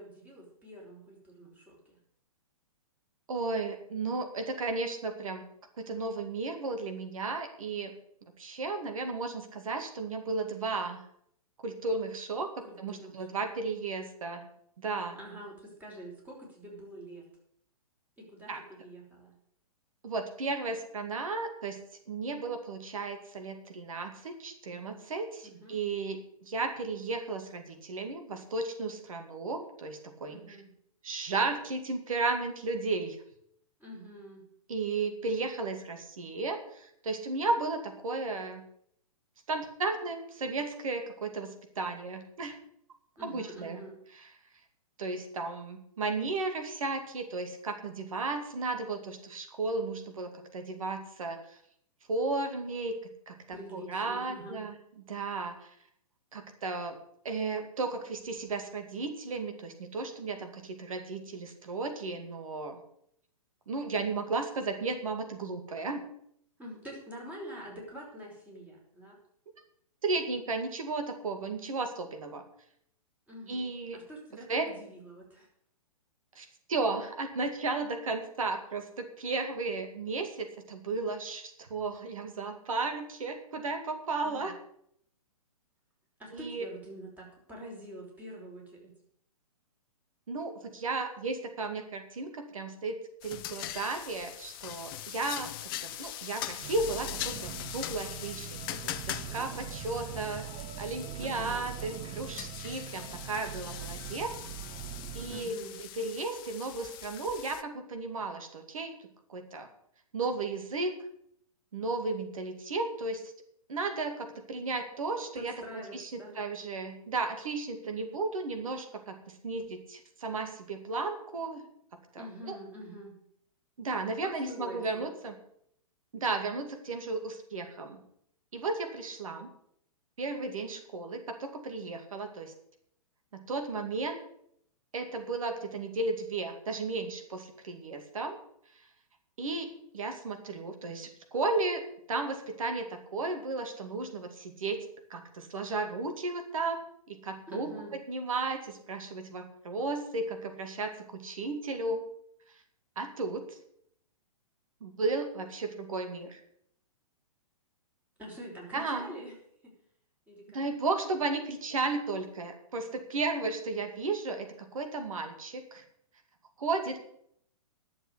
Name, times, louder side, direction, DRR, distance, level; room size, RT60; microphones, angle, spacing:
voice 1, 0.0-2.0 12.6-13.3 15.2-17.3 18.2-19.4 25.4-25.8 30.3-30.7 33.8-34.4 43.2-44.0 53.5-54.7 66.6-69.2 73.3-73.7 73.9-75.5 84.2-84.5 86.2-88.9 101.2-101.6 105.3-105.8 115.4-116.4 122.2-123.2 124.2-125.1 147.5-148.0 158.2-159.4 159.6-159.7 160.3-160.6, right 1 dB, 10° right, -3 dB, 5.2 m, -46 dB
voice 2, 3.3-5.5 5.8-8.0 8.4-11.0 11.6-12.5 12.8-14.5 14.8-15.2 18.5-18.6 20.0-30.4 31.0-33.2 34.7-38.6 39.5-42.6 43.2-43.8 45.0-51.6 52.1-53.0 53.3-54.7 55.1-55.7 56.3-57.0 57.2-62.8 63.7-66.0 70.0-72.4 73.5-74.0 74.5-74.7 76.4-84.5 86.3-86.7 90.3-100.4 100.8-104.3 105.1-109.7 110.1-110.9 111.7-113.3 113.7-116.1 116.4-121.7 122.1-122.6 123.8-125.4 126.1-128.0 128.5-129.5 130.2-132.5 133.5-134.2 134.9-138.4 139.4-146.8 147.1-147.8 148.1-152.0 153.0-153.6 154.8-156.4 158.7-159.1 160.5-165.8 166.6-167.0, right 3 dB, 65° right, 6 dB, 2.2 m, -34 dB
sound 1, 93.2-107.6, left 12 dB, 35° left, 0.8 m, -41 dB
sound 2, 96.6-105.4, right 10 dB, 25° right, 1.0 m, -42 dB
11.0 x 7.2 x 9.7 m, 0.69 s
figure-of-eight pair, 120°, 19 cm